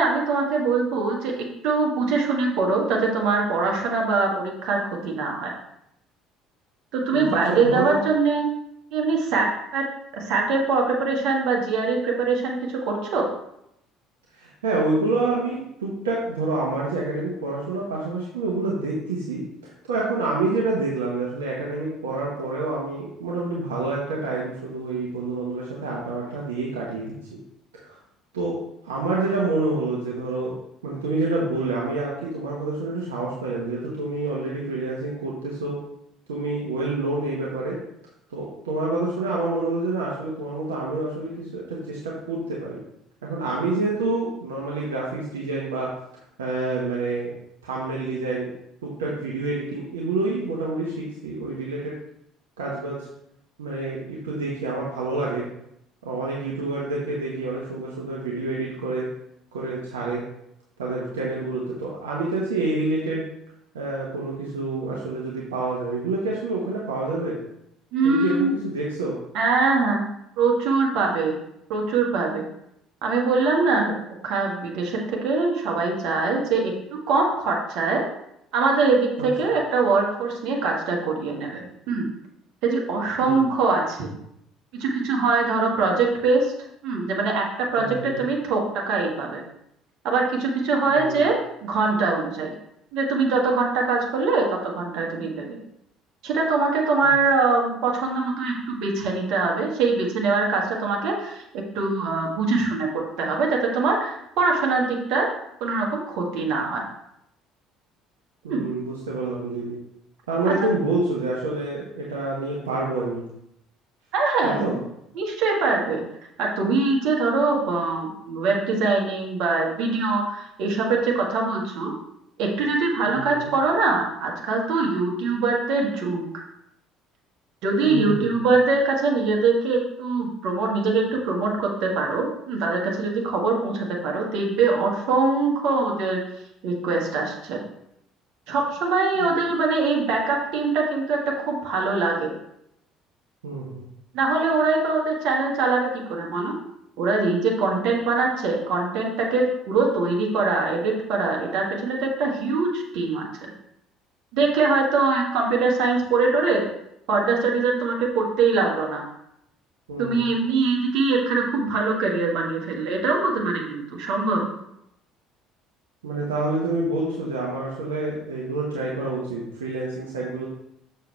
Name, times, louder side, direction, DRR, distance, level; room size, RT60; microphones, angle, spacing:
voice 1, 0.0-5.5 6.9-8.4 8.9-9.5 9.7-9.8 10.1-13.3 67.9-68.5 69.3-70.0 70.4-71.3 71.7-72.4 73.0-73.9 74.2-76.7 77.1-78.0 78.5-82.1 82.6-84.1 84.8-86.5 86.8-89.4 90.0-91.3 91.6-92.5 92.9-95.6 96.2-101.4 101.7-102.9 103.2-105.3 105.6-106.8 108.5-108.6 110.4-110.5 114.1-114.8 115.1-116.0 116.4-121.9 122.4-126.3 127.6-136.2 136.6-137.6 138.5-142.3 144.1-146.5 147.0-153.3 154.3-156.7 157.1-159.0 160.0-164.5, right 4 dB, 65° right, -1 dB, 1.6 m, -23 dB
voice 2, 7.1-8.0 14.3-19.4 19.9-27.1 27.8-28.0 28.3-28.6 28.8-30.6 30.8-35.8 36.3-37.8 38.3-42.8 43.2-45.9 46.4-47.4 47.6-48.5 48.8-51.9 52.6-53.0 53.6-55.4 56.0-59.1 59.5-60.2 60.8-63.2 63.7-67.4 68.0-69.2 79.2-79.3 83.2-83.4 87.8-88.2 90.9-91.3 97.0-97.1 108.4-109.8 110.3-113.2 114.4-114.7 123.1-123.5 127.8-128.3 139.1-139.3 143.4-143.8 159.9-160.3 166.0-170.5, right 2 dB, 80° right, -4 dB, 1.1 m, -27 dB
6.7 x 6.7 x 3.3 m, 0.78 s
hypercardioid pair, 55°, 0 cm